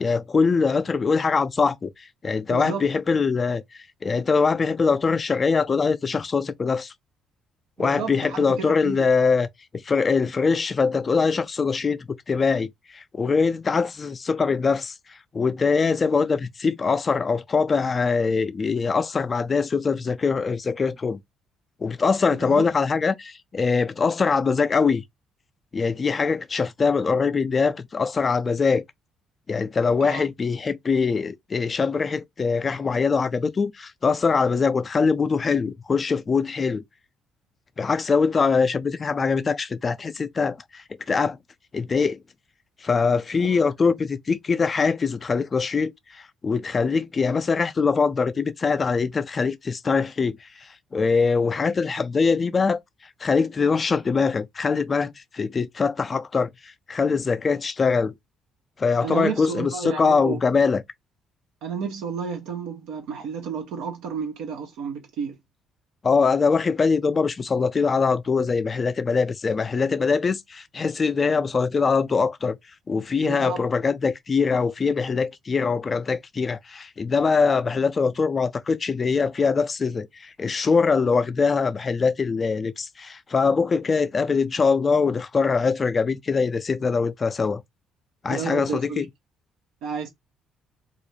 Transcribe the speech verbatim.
يعني كل عطر بيقول حاجة عن صاحبه. يعني انت واحد بالظبط. بيحب ال يعني انت واحد بيحب العطور الشرقية هتقول عليه ده شخص واثق بنفسه. واحد بالظبط بيحب لحد العطور ال- كمان. الفر- الفريش فانت تقول عليه شخص نشيط واجتماعي، وغير تعزز الثقة بالنفس. وانت زي ما قلنا بتسيب أثر أو طابع آه، يأثر مع الناس ويفضل في ذاكر في ذاكرتهم. وبتأثر، طب أقول لك بالظبط. على حاجة، آه، بتأثر على المزاج قوي. يعني دي حاجة اكتشفتها من قريب إن هي بتأثر على المزاج. يعني انت لو واحد اه بيحب شم ريحة ريحة معينة وعجبته، تأثر على مزاجه وتخلي موده حلو، يخش في مود حلو. بعكس لو انت شميت ريحة ما عجبتكش فانت هتحس انت اكتئبت، اتضايقت. ففي عطور بتديك كده حافز وتخليك نشيط، وتخليك يعني مثلا ريحة اللافندر دي بتساعد على إن انت تخليك تسترخي. اه، وحاجات الحمضية دي بقى تخليك تنشط دماغك، تخلي دماغك تت- تتفتح أكتر، تخلي الذكاء تشتغل. انا فيعتبر نفسي جزء من والله الثقة يعني، وجمالك. انا نفسي والله يهتموا بمحلات العطور اكتر من كده اصلا بكتير. اه انا واخد بالي ان هم مش مسلطين على الضوء زي محلات الملابس. زي محلات الملابس تحس ان هي مسلطين على الضوء اكتر، وفيها بالظبط. بروباجندا كتيره وفيها محلات كتيره وبراندات كتيره. انما محلات العطور ما اعتقدش ان هي فيها نفس الشهره اللي واخداها محلات اللبس. فممكن كده نتقابل ان شاء الله ونختار عطر جميل كده يناسبنا انا وانت سوا. عايز يا حاجه يا رب يا صديقي؟ صديقي. عايز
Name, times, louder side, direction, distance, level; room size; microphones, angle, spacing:
voice 1, 0.0-3.6 4.0-6.9 7.8-9.5 9.8-14.9 15.3-21.2 21.8-25.0 25.7-28.8 29.5-36.8 37.8-41.4 41.7-42.2 42.8-50.4 50.9-52.8 53.2-58.1 58.8-60.8 66.0-72.6 72.9-87.6 88.2-89.1, left 5 dB, 40° left, 0.4 m, -23 dB
voice 2, 2.5-2.8 7.8-9.0 22.4-22.6 30.0-30.2 43.4-43.6 59.0-60.4 61.6-65.4 73.2-73.6 88.3-89.1 89.8-90.1, right 6 dB, 75° right, 0.5 m, -31 dB
2.4 x 2.1 x 3.0 m
hypercardioid pair, 55°, 0 cm